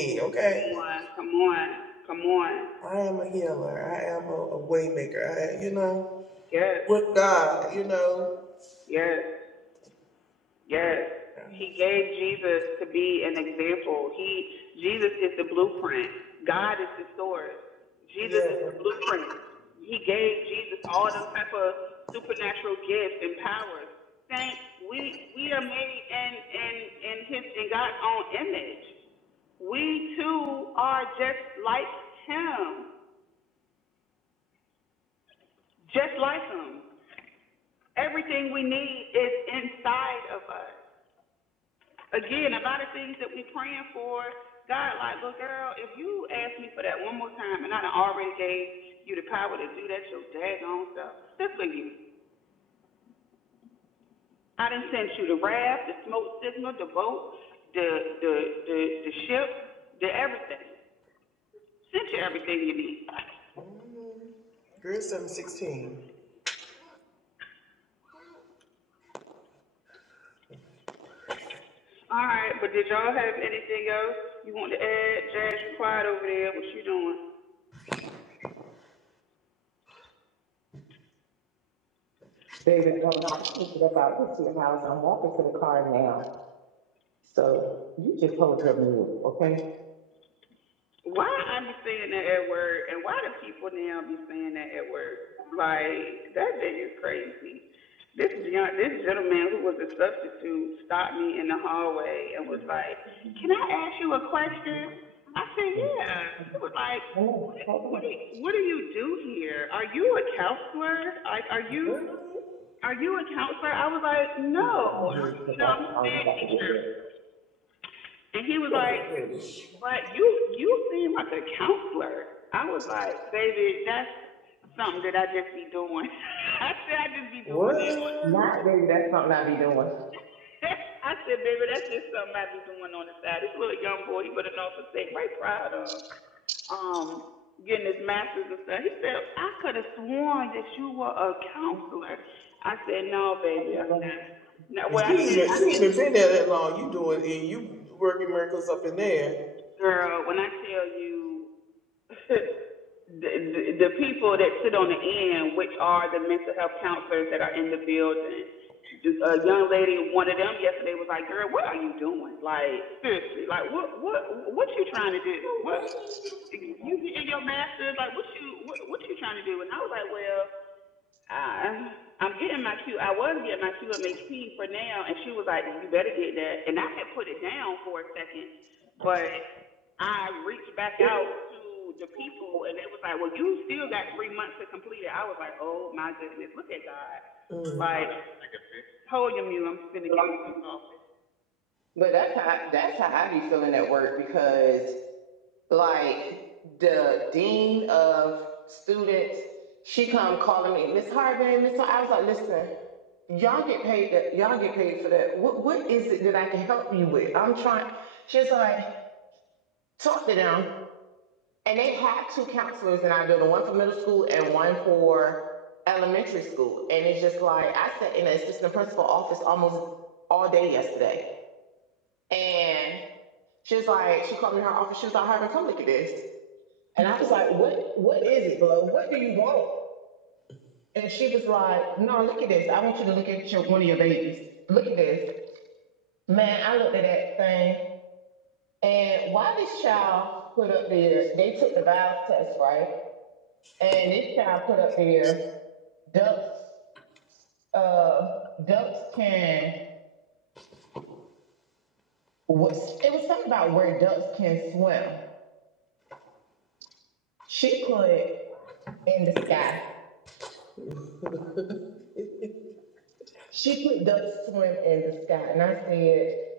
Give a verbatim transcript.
Okay. Come on, come on, come on. I am a healer. I am a, a way maker. I, you know. Yes. With God, you know. Yes. Yes. He gave Jesus to be an example. He, Jesus is the blueprint. God is the source. Jesus yes. is the blueprint. He gave Jesus all them type of supernatural gifts and powers. Saying we we are made in in in his in God's own image. We too are just like him. Just like him. Everything we need is inside of us. Again, a lot of things that we're praying for, God like, look, girl, if you ask me for that one more time and I done already gave you the power to do that your daggone self, just for you. I done sent you the raft, the smoke signal, the boat, the the the, the ship, the everything. Sent you everything you need. Mm-hmm. Verse seven sixteen. All right, but did y'all have anything else you want to add? Jazz, you quiet over there. What you doing? David, when I was thinking about this your house, I'm walking to the car now. So you just hold your mule, okay? Why I be saying that at work, and why do people now be saying that at work? Like, that thing is crazy. This young, this gentleman who was a substitute stopped me in the hallway and was like, "Can I ask you a question?" I said, "Yeah." He was like, "What, what, do you, what do you do here? Are you a counselor? Like, are you, are you a counselor?" I was like, "No, no, I'm a band teacher." And he was like, "But you, you seem like a counselor." I was like, "Baby, that's something that I just be doing." I said, I just be doing what? it. Not, baby, that's something I be doing. I said, baby, that's just something I be doing on the side. This little young boy, he better know for sake, right proud of um, getting his master's and stuff. He said, I could have sworn that you were a counselor. I said, no, baby, I'm not. No, well, I said, I ain't even been there that long. You doing it, you working miracles up in there. Girl, when I tell you, The, the, the people that sit on the end, which are the mental health counselors that are in the building, a young lady, one of them yesterday was like, "Girl, what are you doing? Like, seriously, like, what, what, what you trying to do? What, you getting your master's? Like, what you, what, what you trying to do?" And I was like, "Well, I, I'm getting my Q. I was getting my Q M H P for now." And she was like, "You better get that." And I had put it down for a second, but I reached back out to the people, and they was like, "Well, you still got three months to complete it." I was like, "Oh my goodness, look at God!" Mm. Like, hold your mule. I'm finna get in the office. But that's how that's how I be feeling at work, because like the dean of students, she come calling me, "Miss Harbin, Miss Har-" I was like, "Listen, y'all get paid that. Y'all get paid for that. What what is it that I can help you with? I'm trying." She's like, "Talk to them." And they have two counselors in our building, one for middle school and one for elementary school. And it's just like, I sat in the assistant principal office almost all day yesterday. And she was like, she called me in her office, she was like, "Harbin, come look at this." And I was like, what, what is it, Flo? What do you want? And she was like, "No, look at this. I want you to look at your, one of your babies. Look at this." Man, I looked at that thing. And why this child put up there, they took the vials test, right? And this child put up there, ducks, uh, ducks can, what, it was something about where ducks can swim. She put in the sky. She put ducks swim in the sky. And I said,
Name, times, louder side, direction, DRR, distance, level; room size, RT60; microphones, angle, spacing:
voice 1, 0.0-0.6 2.8-6.0 6.9-8.3 11.5-11.6 18.2-18.6 19.0-19.1 25.0-25.1 63.6-64.3 64.8-65.9 66.5-66.6 68.1-68.4 71.2-71.6 77.7-78.1 78.4-78.5 79.9-80.0 82.5-82.6 83.2-83.4 111.9-112.4 118.7-119.7 127.5-128.6 144.9-149.4 158.8-159.0 165.4-166.4 187.5-187.8 215.2-215.3 250.6-250.7 258.9-259.0 259.4-259.5 260.3-261.8 262.2-262.5 263.4-263.5, equal, 5° left, 7 dB, 7.4 m, -28 dB
voice 2, 0.6-2.7 6.5-6.8 8.9-9.2 10.7-11.1 11.5-16.1 16.4-17.6 18.1-18.4 18.7-19.3 19.8-21.7 22.3-23.9 24.3-28.9 29.6-32.8 35.9-36.8 37.1-37.2 38.0-40.7 42.0-44.3 44.7-51.1 51.4-51.9 54.6-59.5 60.0-60.6 61.9-63.3 67.4-67.5 71.9-74.1 74.4-77.2 91.1-95.2 95.5-97.9 98.2-104.9 105.3-107.0 107.6-112.0 112.8-116.8 117.8-119.0 119.8-122.3 122.5-124.1 124.8-128.1 128.4-128.5 130.1-136.0 136.7-137.2 137.7-144.3 144.7-145.8 149.8-151.4 152.1-152.5 153.1-158.5 159.0-165.8 166.5-170.5 171.3-178.5 179.0-179.4 180.0-181.2 181.5-184.5 184.9-187.2 187.8-188.8 189.1-190.2 190.6-190.8, left 8 dB, 45° left, 8 dB, 1.8 m, -29 dB
voice 3, 82.7-86.3 87.3-87.7 88.0-89.6 102.5-102.6 103.2-103.3 105.8-105.9 107.2-108.0 114.8-115.3 115.6-116.8 128.2-130.0 136.5-136.6 141.7-141.8 143.7-144.1 179.0-179.1 181.0-181.1 182.2-182.3 190.0-190.3 192.0-194.8 195.7-196.4 196.8-198.4 198.7-199.4 199.8-202.7 203.3-208.9 210.0-210.7 211.7-215.3 215.9-219.8 220.3-221.2 222.3-223.0 223.6-226.1 227.0-229.7 230.9-234.4 234.7-235.2 236.3-237.8 238.8-242.9 243.8-245.4 246.1-246.4 247.7-248.3 248.6-249.7 252.5-255.2 257.5-258.2 259.1-259.7 263.5-266.3, right 10 dB, 80° right, 4 dB, 1.9 m, -24 dB
27.0 x 24.5 x 7.9 m, 1.1 s
hypercardioid pair, 70°, 0 cm